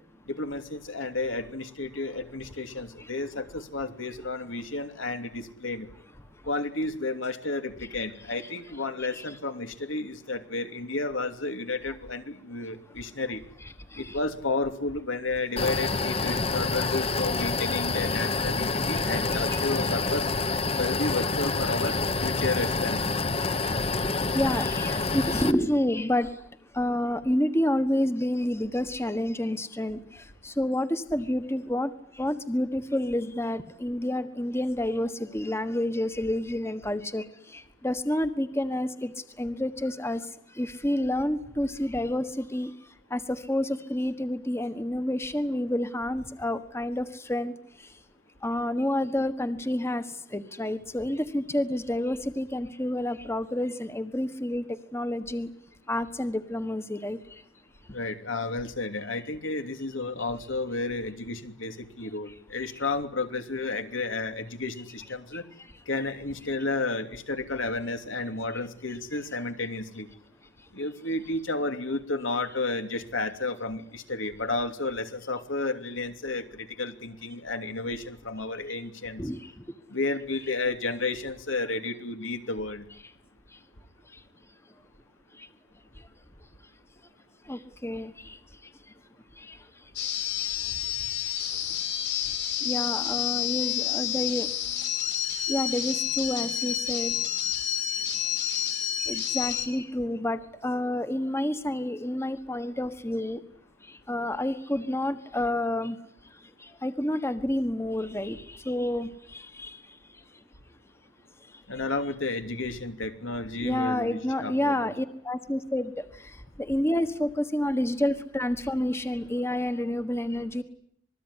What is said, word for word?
diplomacies, and uh, administrative administrations. Their success was based on vision and discipline. Qualities were must uh, replicate. I think one lesson from history is that where India was uh, united and uh, visionary, it was powerful when uh, divided. It responded from maintaining the national unity and collective purpose will be virtual for our future as well. Yeah, it's true, but uh, unity always been the biggest challenge and strength. So, what is the beauty? What What's beautiful is that India Indian diversity, languages, religion, and culture does not weaken us. It enriches us. If we learn to see diversity as a force of creativity and innovation, we will harness a kind of strength uh, no other country has it, right? So in the future this diversity can fuel a progress in every field, technology, arts, and diplomacy, right? Right, uh, well said. I think uh, this is al- also where uh, education plays a key role. A strong, progressive ag- uh, education systems can instill uh, historical awareness and modern skills simultaneously. If we teach our youth not uh, just facts uh, from history, but also lessons of uh, resilience, uh, critical thinking, and innovation from our ancients, we will build uh, generations uh, ready to lead the world. Okay. Yeah, uh, yes, uh, the yeah, that is true as you said. Exactly true, but uh, in my side, in my point of view, uh, I could not, um I could not agree more. Right? So And along with the education, technology yeah, was it digital not yeah. It, upgradation. as you said, the India is focusing on digital transformation, A I, and renewable energy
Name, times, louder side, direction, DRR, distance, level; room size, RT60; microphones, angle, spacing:
voice 1, 0.2-5.9 6.4-13.4 14.0-20.3 20.8-23.0 57.9-65.5 65.9-70.1 70.7-79.2 79.9-82.8 111.7-114.9, left 3 dB, 85° left, 7 dB, 3.0 m, -32 dB
sound 1, 15.6-25.5, left 3 dB, 30° left, 1.2 m, -27 dB
voice 2, 24.0-26.4 26.7-39.1 39.4-40.3 40.5-42.7 43.1-47.5 48.4-55.5 55.9-57.2 65.3-65.4 79.2-79.5 85.4-85.5 87.5-88.4 89.4-89.6 90.4-90.6 92.6-94.5 95.5-97.3 97.9-98.0 98.4-103.4 103.9-106.0 106.6-109.8 113.6-120.6, left 1 dB, 15° left, 11 dB, 1.4 m, -29 dB
sound 2, 90.0-99.7, left 11 dB, 60° left, 5.9 m, -29 dB
26.5 x 21.0 x 9.9 m, 0.69 s
head